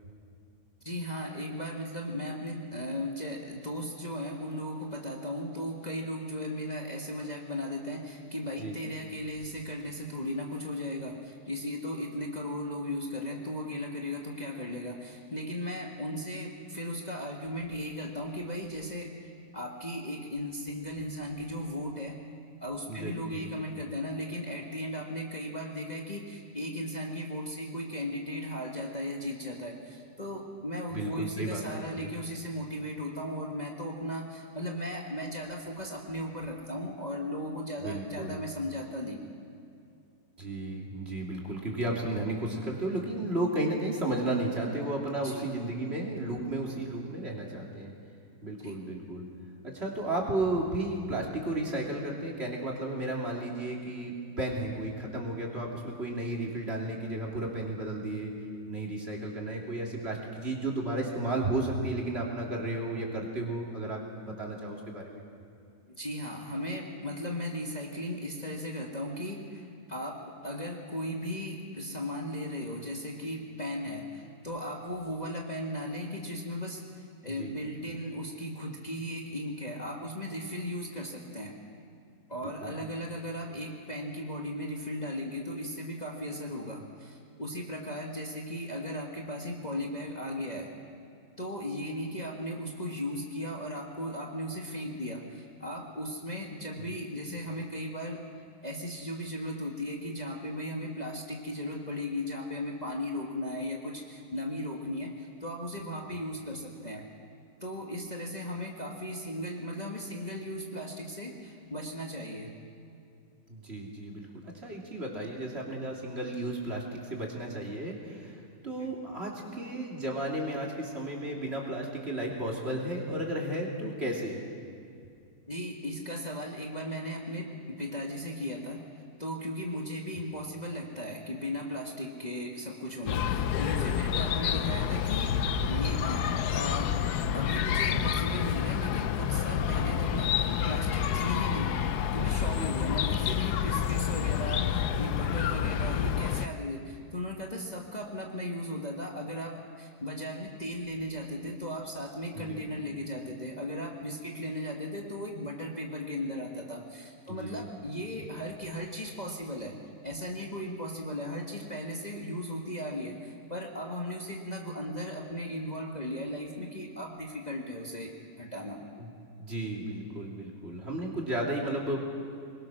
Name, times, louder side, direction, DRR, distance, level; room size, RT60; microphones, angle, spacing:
voice 1, 0.8-22.2 22.6-39.2 45.2-45.5 48.6-48.8 60.9-61.0 66.0-81.6 82.3-90.7 91.4-98.2 98.6-107.0 107.6-112.5 118.8-118.9 125.5-128.8 129.2-136.9 137.3-141.8 142.1-159.8 160.0-168.1 168.4-168.8, left 1 dB, 25° left, -1 dB, 1.7 m, -36 dB
voice 2, 22.9-23.5 30.9-32.1 37.7-38.4 40.4-47.9 48.4-49.3 49.6-58.3 58.7-65.2 77.2-77.5 82.6-82.7 96.8-97.0 113.5-124.4 142.5-142.7 152.3-152.6 157.3-157.7 169.0-169.1 169.4-172.0, right 1 dB, 40° right, -2 dB, 3.3 m, -33 dB
Chirp tweet, 133.1-146.5, left 9 dB, 85° left, 1.3 m, -28 dB
24.5 x 21.5 x 6.3 m, 2.5 s
omnidirectional pair, 1.7 m